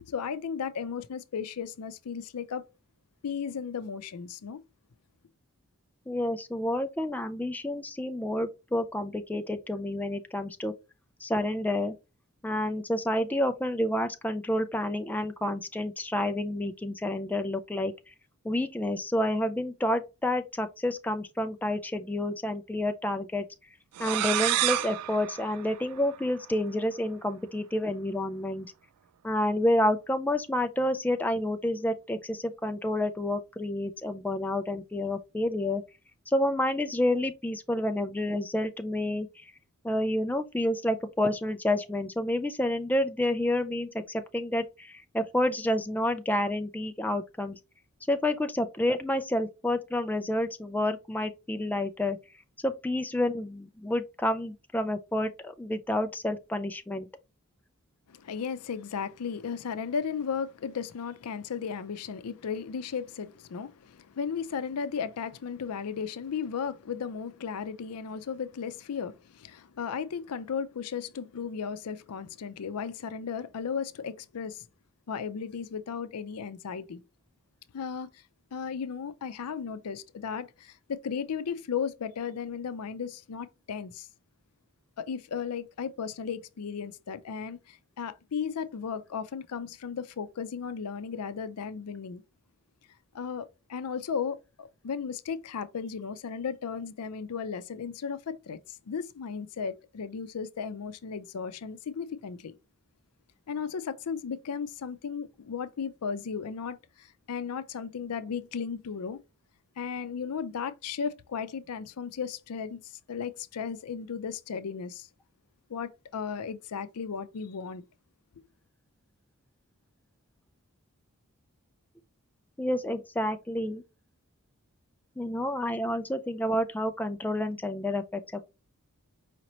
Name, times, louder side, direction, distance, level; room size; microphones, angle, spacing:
voice 1, 0.0-2.6 3.2-4.6 58.1-74.7 75.1-77.0 77.7-78.2 78.5-84.1 85.0-92.2 93.1-102.6 103.5-109.2 109.8-115.1 115.7-117.8, left 6 dB, 90° left, 0.5 m, -35 dB
voice 2, 6.1-10.7 11.2-11.9 12.4-17.9 18.4-23.4 24.0-28.7 29.2-35.8 36.3-39.3 39.8-47.6 48.1-52.2 52.6-57.1 122.6-123.8 125.2-128.4, left 1 dB, 5° left, 0.3 m, -29 dB
sound 1, 23.9-26.6, right 14 dB, 90° right, 0.3 m, -30 dB
5.0 x 2.8 x 3.0 m
head